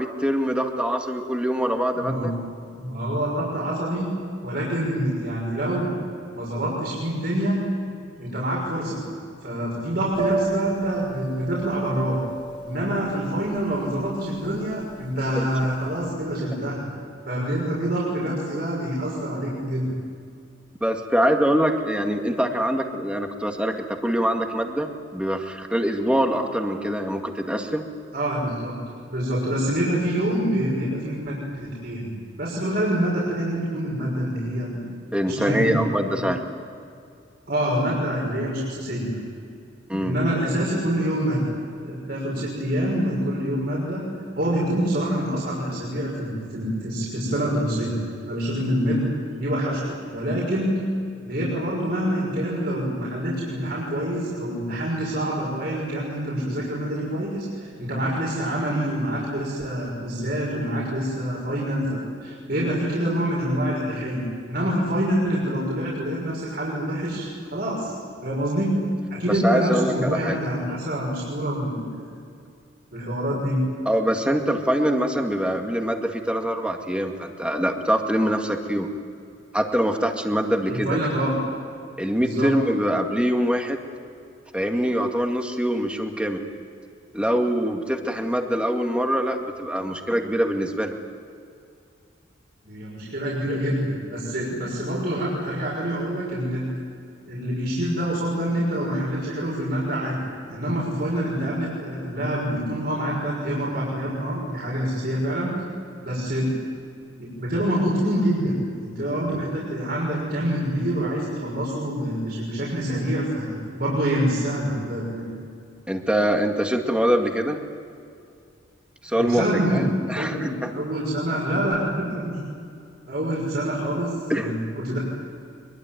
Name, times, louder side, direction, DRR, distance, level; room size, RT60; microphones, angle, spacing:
voice 1, 0.0-2.3 15.3-15.5 20.8-27.9 35.1-36.4 39.9-40.1 69.3-70.4 73.9-78.9 79.5-81.1 82.0-83.8 84.5-86.4 87.1-90.9 109.3-109.4 115.9-117.6 119.0-120.7 124.3-124.5, equal, 5° right, 3 dB, 2.0 m, -24 dB
voice 2, 1.9-2.3 2.8-4.1 4.4-5.9 6.3-7.6 8.2-9.0 9.4-12.2 12.6-16.9 17.2-20.0 28.1-28.7 29.1-32.1 32.4-34.8 35.2-36.2 37.5-39.1 39.9-41.4 41.7-44.1 44.4-48.0 48.2-49.1 49.4-50.9 51.2-64.2 64.5-67.9 68.2-68.8 69.1-72.1 72.9-73.7 80.7-81.3 82.2-82.5 92.6-96.7 97.3-100.2 100.5-105.5 106.0-106.5 107.2-108.5 108.8-115.3 119.1-119.8 120.1-122.4 123.1-125.0, equal, 55° right, -4 dB, 6.2 m, -26 dB
Piano, 10.1-16.1, right 4 dB, 25° right, 3.0 m, -32 dB
24.0 x 23.0 x 9.4 m, 2.4 s
head